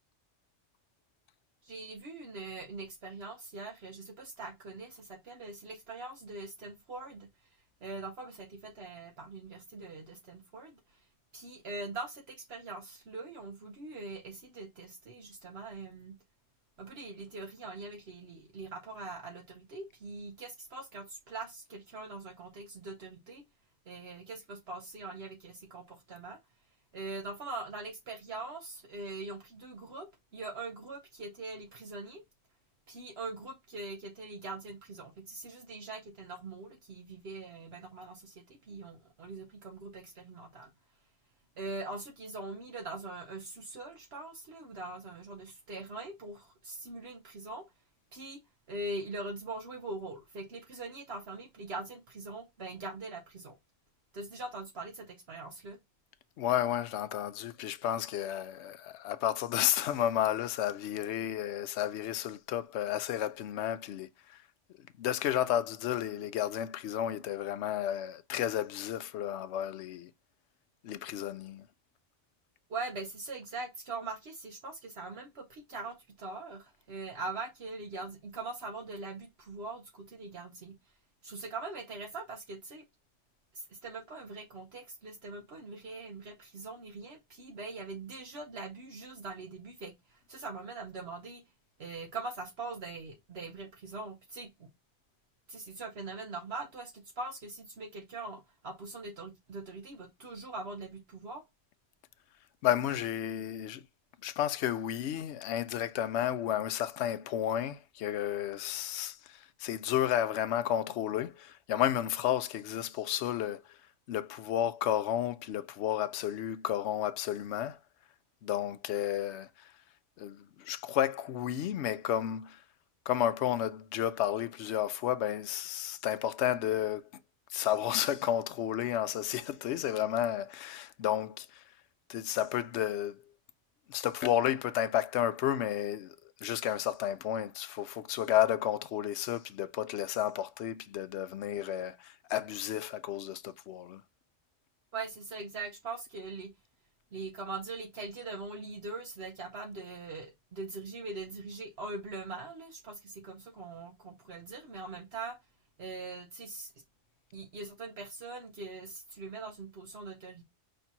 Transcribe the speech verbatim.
J'ai vu une, une expérience hier, je sais pas si tu la connais, ça s'appelle, c'est l'expérience de Stanford. Euh, dans le fond, ça a été fait euh, par l'université de, de Stanford. Puis euh, dans cette expérience-là, ils ont voulu euh, essayer de tester justement euh, un peu les, les théories en lien avec les, les, les rapports à, à l'autorité. Puis qu'est-ce qui se passe quand tu places quelqu'un dans un contexte d'autorité? Euh, qu'est-ce qui va se passer en lien avec euh, ses comportements? Euh, dans le fond, dans, dans l'expérience, euh, ils ont pris deux groupes. Il y a un groupe qui était les prisonniers, puis un groupe qui, qui était les gardiens de prison. Fait que c'est juste des gens qui étaient normaux, là, qui vivaient euh, ben, normal dans la société, puis on, on les a pris comme groupe expérimental. Euh, ensuite, ils ont mis là, dans un, un sous-sol, je pense, là, ou dans un genre de souterrain pour simuler une prison. Puis, euh, il leur a dit, bon, jouez vos rôles. Fait que les prisonniers étaient enfermés, puis les gardiens de prison, ben, gardaient la prison. T'as-tu déjà entendu parler de cette expérience-là? Ouais, ouais, je l'ai entendu. Puis je pense que euh, à partir de ce moment-là, ça a viré, euh, ça a viré sur le top euh, assez rapidement. Puis les, de ce que j'ai entendu dire, les, les gardiens de prison, ils étaient vraiment euh, très abusifs là, envers les, les prisonniers. Ouais, ben c'est ça, exact. Ce qu'ils ont remarqué, c'est je pense que ça a même pas pris quarante-huit heures euh, avant que les gardiens, ils commencent à avoir de l'abus de pouvoir du côté des gardiens. Je trouve ça quand même intéressant parce que, tu sais, c'était même pas un vrai contexte, là, c'était même pas une vraie, une vraie prison ni rien, puis ben il y avait déjà de l'abus juste dans les débuts, fait que ça, ça m'amène à me demander euh, comment ça se passe dans, dans les vraies prisons, puis tu sais, c'est-tu un phénomène normal? Toi, est-ce que tu penses que si tu mets quelqu'un en, en position d'autorité, il va toujours avoir de l'abus de pouvoir? Ben moi, j'ai... Je pense que oui, indirectement ou à un certain point, que c'est dur à vraiment contrôler. Il y a même une phrase qui existe pour ça, le, le pouvoir corrompt, puis le pouvoir absolu corrompt absolument. Donc, euh, je crois que oui, mais comme, comme un peu on a déjà parlé plusieurs fois, ben c'est important de savoir se contrôler en société. C'est vraiment... Donc, ça peut de, ce pouvoir-là, il peut t'impacter un peu, mais jusqu'à un certain point, il faut, faut que tu sois capable de contrôler ça, puis de ne pas te laisser emporter, puis de devenir euh, abusif à cause de ce pouvoir-là. Ouais, c'est ça, exact. Je pense que les, les comment dire, les qualités d'un bon leader, c'est d'être capable de, de diriger, mais de diriger humblement. Là. Je pense que c'est comme ça qu'on, qu'on pourrait le dire, mais en même temps, euh, tu sais, il y a certaines personnes que si tu les mets dans une position d'autorité,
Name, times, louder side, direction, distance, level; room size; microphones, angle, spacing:
voice 1, 1.6-7.3 7.8-10.8 11.3-16.1 16.8-23.4 23.9-26.4 26.9-32.2 32.9-40.7 41.6-47.7 48.1-48.4 48.7-53.6 54.1-55.8 72.7-80.7 81.2-82.8 83.5-91.4 91.8-94.5 95.5-101.4 144.9-146.5 147.1-155.4 155.8-156.7 157.3-160.4, right 3 dB, 65° right, 1.1 m, -42 dB
voice 2, 56.4-64.1 65.0-70.1 70.8-71.7 102.6-103.8 104.2-113.6 114.1-117.8 118.4-119.5 120.2-122.6 123.1-127.0 127.5-131.6 132.1-133.2 133.9-136.2 136.4-144.0, left 11 dB, 75° left, 0.8 m, -32 dB
5.8 x 3.3 x 2.7 m
omnidirectional pair, 1.2 m